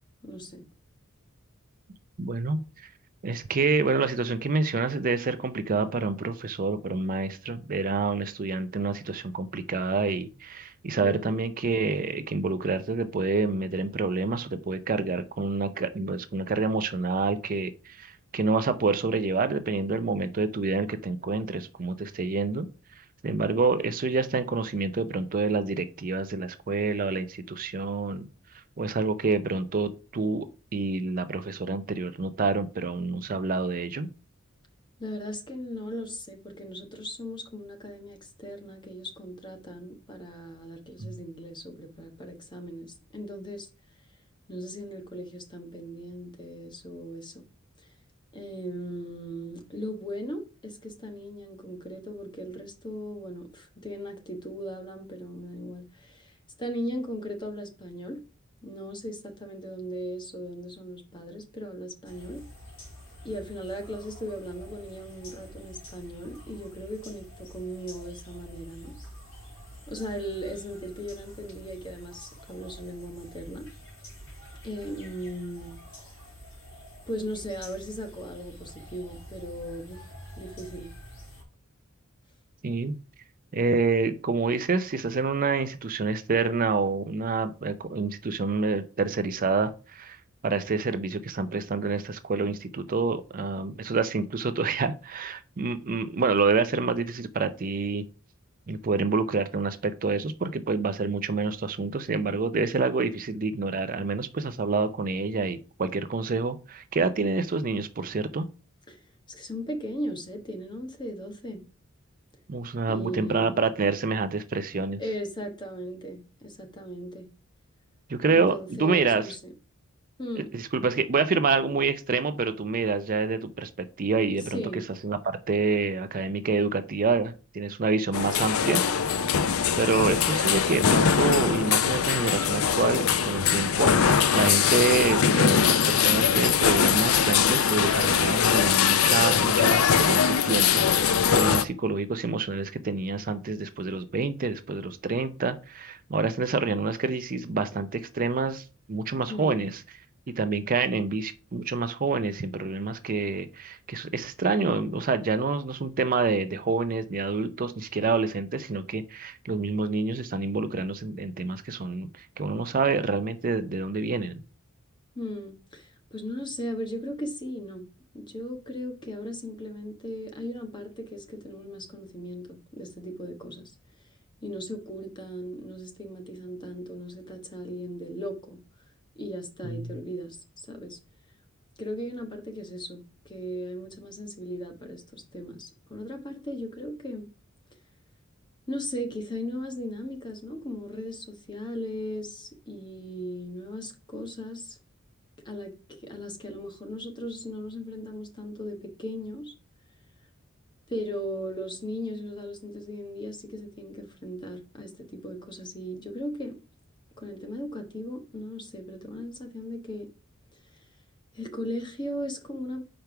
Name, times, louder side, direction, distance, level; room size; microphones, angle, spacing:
voice 1, 0.2-0.6 11.0-11.4 35.0-43.7 44.5-47.4 47.8-47.9 48.3-58.2 58.6-62.4 63.2-68.9 69.9-73.7 74.6-75.8 77.1-80.9 108.9-109.0 109.3-111.6 112.9-113.5 115.0-117.3 118.3-119.4 120.2-120.5 124.5-124.8 149.3-149.6 165.1-167.8 168.1-173.7 174.4-178.6 179.2-180.4 180.7-181.0 181.8-187.3 188.7-194.8 195.4-199.5 200.9-206.5 207.2-210.1 211.3-212.8, equal, 20° left, 1.2 m, -37 dB
voice 2, 2.2-2.9 3.2-22.7 23.2-28.3 28.8-30.5 30.7-34.1 41.0-41.2 82.6-83.0 83.5-90.2 90.4-98.0 98.7-108.5 112.5-115.0 118.1-119.3 120.4-128.8 129.8-149.8 150.4-164.4 179.6-179.8, right 4 dB, 40° right, 0.5 m, -27 dB
sound 1, 62.0-81.4, equal, 65° left, 3.8 m, -47 dB
sound 2, 128.1-141.6, left 7 dB, 85° left, 0.5 m, -22 dB
5.2 x 4.6 x 5.7 m
head